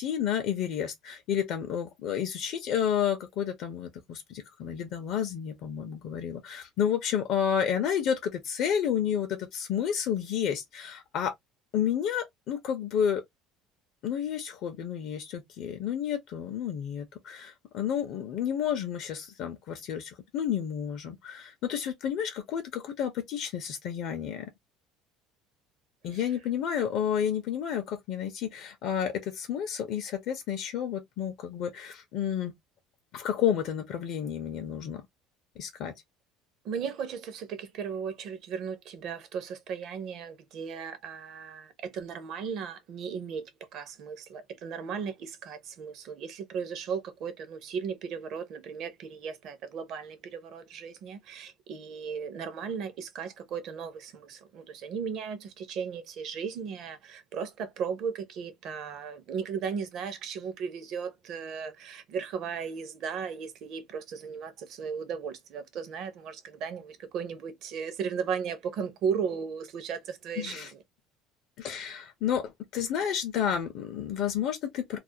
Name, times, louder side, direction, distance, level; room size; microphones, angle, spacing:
voice 1, 0.0-11.3 11.7-13.2 14.0-24.5 26.0-32.5 33.1-35.0 35.6-35.9 70.4-70.7 71.6-75.0, left 8 dB, 50° left, 0.4 m, -31 dB
voice 2, 36.6-43.4 43.7-70.8, right 6 dB, 45° right, 0.5 m, -36 dB
2.3 x 2.0 x 2.7 m
cardioid pair, 160°, 0 cm